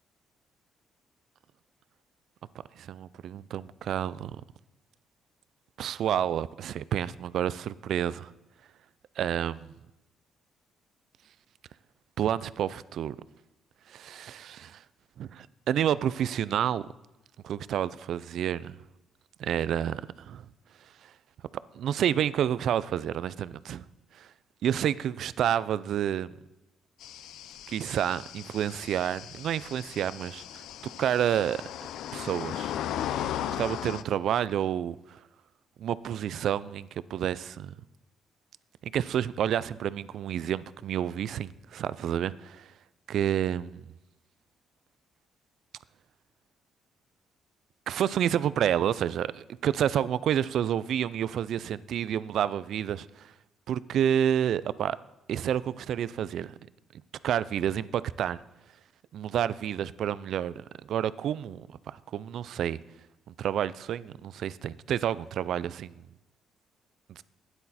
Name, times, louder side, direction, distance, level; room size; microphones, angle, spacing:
voice 1, 2.8-4.4 5.8-8.3 9.2-9.7 12.2-13.2 13.9-14.8 15.2-16.9 17.4-18.8 19.4-20.5 21.0-21.1 21.7-23.8 24.1-24.3 24.6-26.3 27.7-30.6 31.0-31.6 32.1-32.7 33.2-33.3 33.6-35.2 35.8-37.7 38.8-42.7 43.1-43.8 47.9-53.3 53.7-55.0 55.3-56.5 57.2-58.4 59.1-62.8 63.4-66.0 67.1-67.2, right 10 dB, 70° right, 0.4 m, -29 dB
sound 1, 27.0-34.0, left 10 dB, 85° left, 0.5 m, -37 dB
12.5 x 9.9 x 4.1 m
cardioid pair, 90°, 0 cm